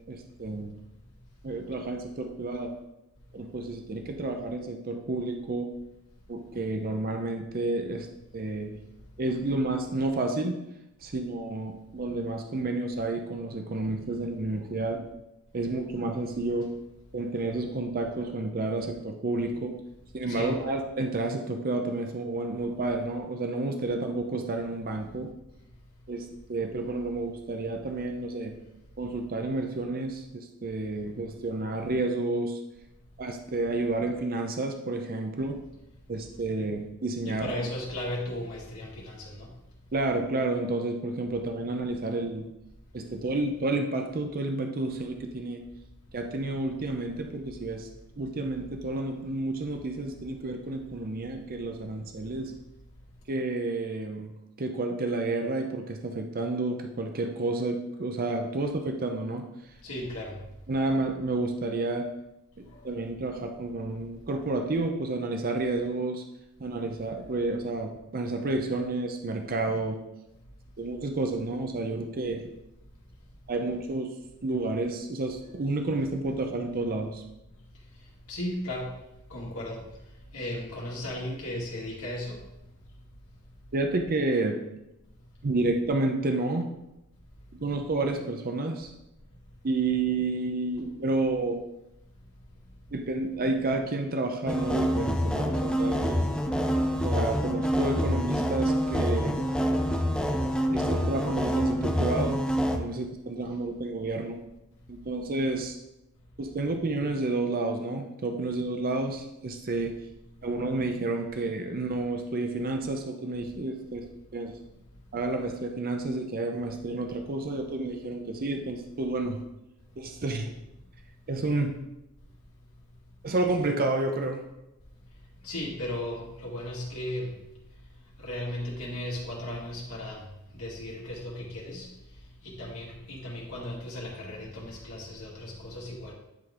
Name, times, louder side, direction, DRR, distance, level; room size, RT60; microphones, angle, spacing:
voice 1, 0.1-0.7 1.4-2.7 3.3-5.7 6.3-8.1 8.3-8.7 9.2-10.6 11.0-15.0 15.5-16.7 17.1-19.7 20.1-25.3 26.1-28.6 29.0-32.6 33.2-35.6 36.1-37.6 39.9-42.5 42.9-45.6 46.1-47.9 48.2-52.5 53.3-59.4 60.7-62.1 62.6-66.2 66.6-70.0 70.8-72.5 73.5-74.1 74.4-77.2 83.7-84.6 85.4-86.7 87.6-88.9 89.6-91.6 92.9-96.3 96.9-99.4 100.7-102.5 102.7-104.4 104.9-105.8 106.4-109.9 110.4-114.0 114.3-114.6 115.1-119.4 120.0-120.5 121.3-121.7 123.2-124.4, right 2 dB, 40° right, 4 dB, 0.6 m, -30 dB
voice 2, 20.3-20.6 37.2-39.5 59.8-60.4 62.7-62.9 78.3-78.9 79.3-79.8 80.3-82.4 125.4-127.3 128.2-130.2 130.5-131.9 132.4-136.1, left 1 dB, 70° left, -4 dB, 2.1 m, -36 dB
sound 1, 94.5-102.8, equal, 5° left, 0.5 m, -26 dB
10.5 x 3.9 x 3.7 m, 0.90 s
head